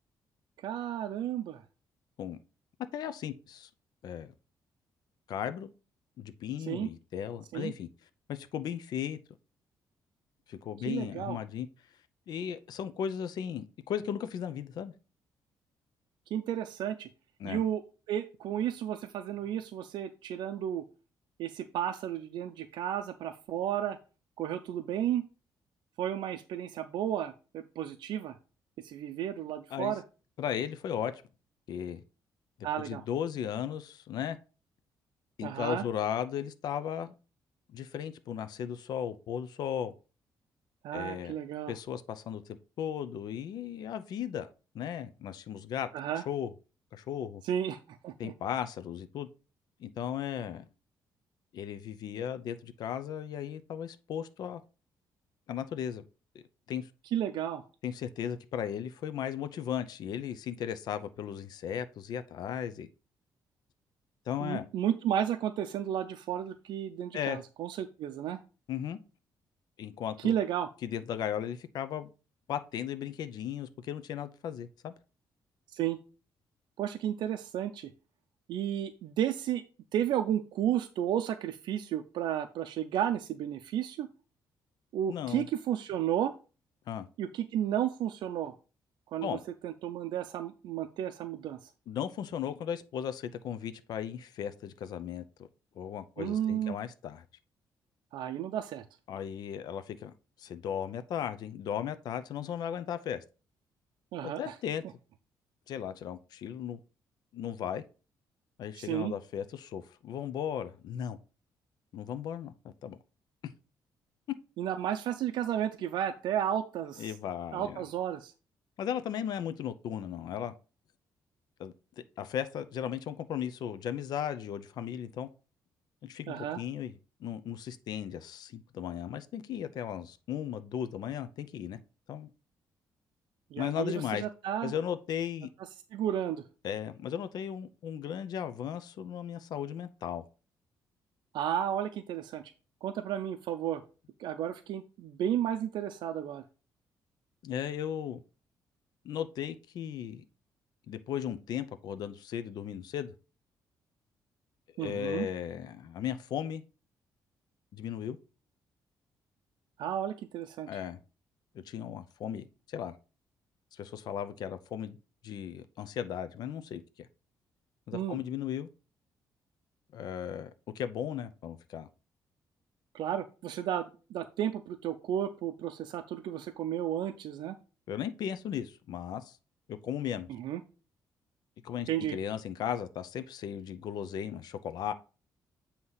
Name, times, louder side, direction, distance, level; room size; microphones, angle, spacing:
voice 1, 0.6-1.6 6.6-6.9 7.5-7.7 10.9-11.4 16.3-17.1 17.4-17.8 18.1-20.8 21.4-24.0 24.4-25.2 26.0-28.4 28.8-30.0 32.6-33.0 35.4-35.8 40.8-41.7 45.9-46.2 47.4-48.3 57.1-57.6 64.4-68.4 70.2-70.7 75.7-76.0 76.8-77.9 78.5-79.6 79.9-84.1 84.9-86.3 87.2-88.5 89.1-89.4 89.6-91.7 96.2-96.8 98.1-98.8 104.1-104.6 108.7-109.1 114.6-117.1 117.5-118.3 126.3-126.6 133.5-134.7 135.9-136.4 141.3-142.5 142.8-143.8 144.2-146.4 154.8-155.3 159.8-160.8 167.9-168.2 172.9-177.6 180.3-180.6 181.9-182.2, right 10 dB, 75° right, 0.4 m, -33 dB
voice 2, 2.9-3.7 4.0-4.3 5.3-5.7 6.2-7.9 8.3-9.2 10.5-11.7 12.3-14.9 17.4-17.6 29.7-29.9 30.4-31.2 31.7-32.0 32.9-34.4 35.4-37.1 37.7-39.9 40.9-41.3 41.7-44.5 44.7-45.9 46.3-46.5 46.9-47.4 48.2-49.3 49.8-50.7 51.5-54.6 55.5-56.0 56.7-56.9 57.8-62.9 64.3-64.7 67.1-67.4 68.7-69.0 69.8-70.4 70.8-72.1 72.5-74.9 85.1-85.5 86.9-87.1 89.2-89.4 91.9-95.5 95.8-97.2 99.1-100.1 100.4-103.2 104.2-104.8 105.7-106.8 107.3-107.8 108.6-111.2 111.9-113.0 113.4-113.5 117.0-117.8 118.8-120.5 121.6-121.7 122.2-125.3 126.0-131.8 132.1-132.3 133.6-134.2 134.6-135.5 136.6-140.2 147.4-148.2 149.0-150.2 150.9-153.1 154.7-156.6 157.7-158.2 160.7-161.0 161.5-163.0 163.7-165.0 165.2-167.1 167.9-168.7 169.9-171.9 177.9-179.4 179.7-180.3 181.6-184.9, left 9 dB, 60° left, 0.5 m, -36 dB
7.9 x 2.9 x 5.5 m
cardioid pair, 155°, 8 cm